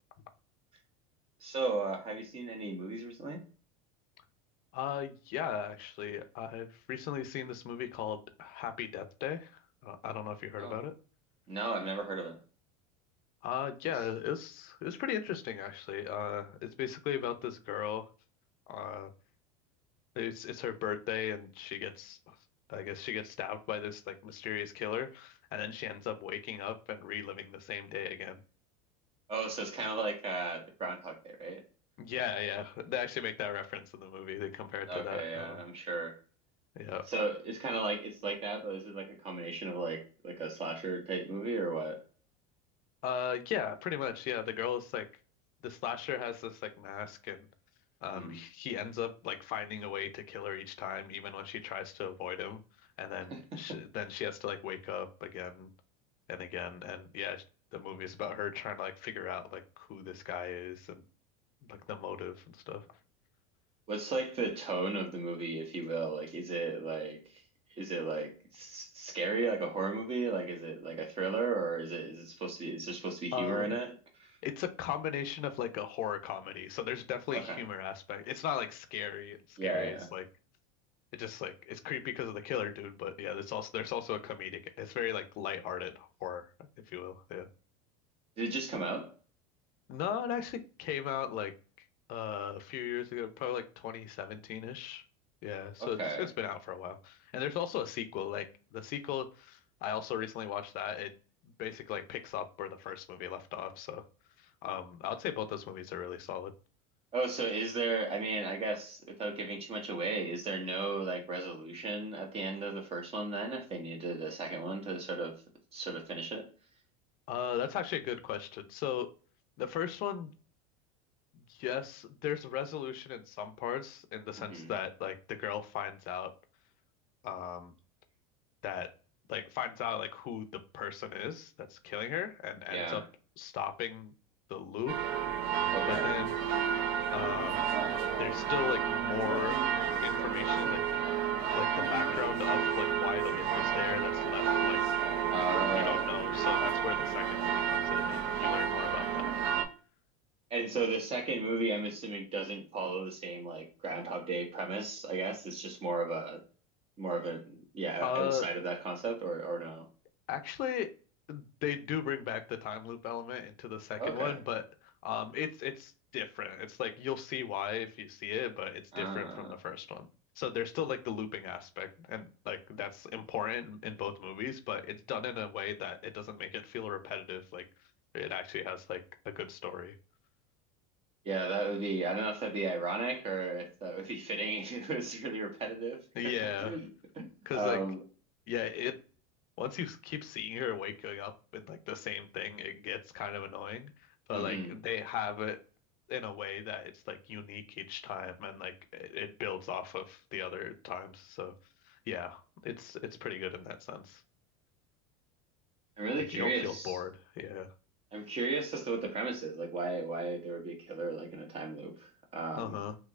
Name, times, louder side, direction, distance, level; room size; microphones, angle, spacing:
voice 1, 1.4-3.4 10.6-10.7 11.5-12.4 29.3-31.6 34.9-36.1 37.1-42.0 48.1-48.4 53.3-53.8 63.9-67.2 67.7-73.9 74.2-74.3 77.3-77.6 79.6-80.1 88.4-89.1 95.8-96.3 107.1-115.3 115.7-116.5 124.4-124.7 132.7-133.0 135.7-136.1 145.3-146.0 150.5-156.4 157.0-159.9 164.0-164.3 168.9-169.5 181.2-186.3 186.6-186.9 187.2-187.3 187.5-188.0 194.3-194.7 206.0-207.0 208.1-212.8, right 3 dB, 30° right, 1.0 m, -35 dB
voice 2, 4.7-10.9 13.4-18.0 18.7-19.1 20.2-22.4 22.7-28.4 32.0-35.6 36.8-37.0 43.0-45.1 45.6-47.5 48.0-52.6 53.0-55.7 56.3-57.4 57.7-61.0 61.7-62.9 73.3-73.7 74.4-80.2 81.1-86.5 86.9-87.5 89.9-91.5 92.1-95.0 95.4-98.4 98.7-101.1 101.6-104.0 104.6-106.5 117.3-119.1 119.6-120.3 121.3-126.3 127.2-127.7 128.6-128.9 129.3-130.5 130.7-133.0 133.4-134.1 134.5-134.9 135.9-136.3 137.1-137.7 138.2-139.6 140.0-140.8 141.5-144.8 145.5-149.3 158.0-158.5 160.3-160.9 161.3-170.1 170.4-177.6 178.1-180.0 186.1-186.8 187.5-187.8 188.5-189.0 189.6-193.9 194.3-195.6 196.1-201.5 201.8-204.2 206.2-207.7 212.6-213.0, left 10 dB, 50° left, 0.5 m, -37 dB
sound 1, 134.9-149.6, right 8 dB, 55° right, 0.6 m, -31 dB
3.2 x 2.9 x 2.4 m
supercardioid pair, 115°, 19 cm